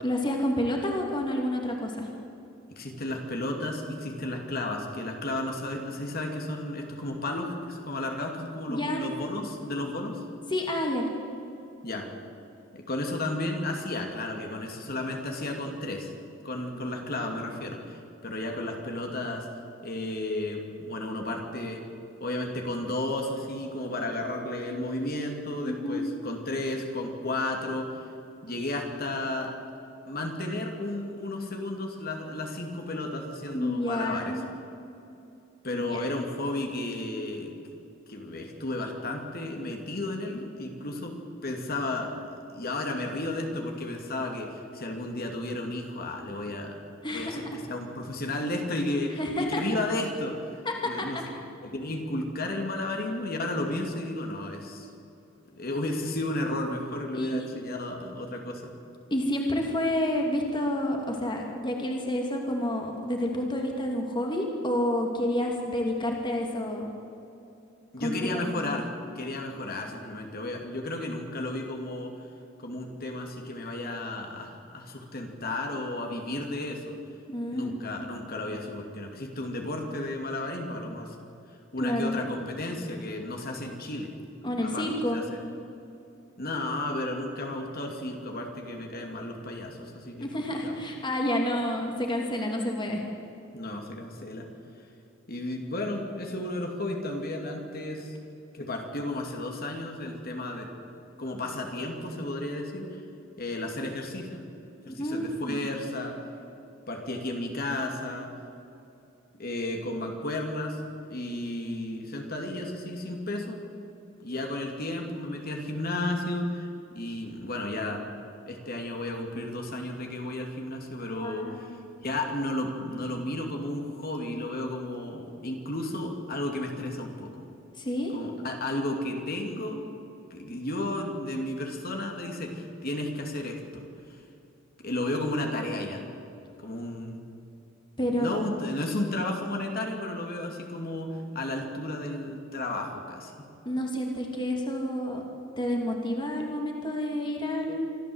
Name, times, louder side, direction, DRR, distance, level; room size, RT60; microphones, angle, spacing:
voice 1, 0.0-2.1 8.7-9.0 10.5-11.1 16.8-17.0 25.7-26.0 33.5-34.5 35.7-36.0 47.0-47.5 49.2-49.6 50.6-51.1 57.1-57.6 59.1-66.9 68.0-68.6 77.3-77.7 81.8-82.2 84.4-85.2 90.2-93.0 104.8-105.7 121.2-121.8 127.8-128.1 138.0-138.3 143.6-145.2 145.6-148.0, left 1 dB, 25° left, 1 dB, 2.4 m, -29 dB
voice 2, 2.7-10.2 11.8-12.1 12.7-16.1 16.4-19.5 19.8-21.8 22.2-28.0 28.4-29.6 30.1-34.4 35.6-37.6 38.1-41.1 41.4-42.2 42.5-46.8 47.1-51.2 51.6-54.9 55.5-58.7 67.9-68.9 69.1-72.1 72.6-77.0 77.5-81.2 81.7-84.1 84.5-85.2 86.4-90.3 90.6-90.8 93.5-94.5 95.3-98.1 98.5-100.7 101.2-103.0 103.4-104.4 104.9-106.2 106.9-108.3 109.4-110.8 111.1-113.6 114.2-116.7 116.9-118.0 118.5-121.5 122.0-127.4 128.1-129.9 130.3-133.9 134.8-136.0 136.6-137.2 138.1-143.3, left 1 dB, 50° left, 2 dB, 2.7 m, -33 dB
25.5 x 13.5 x 8.0 m, 2.7 s
head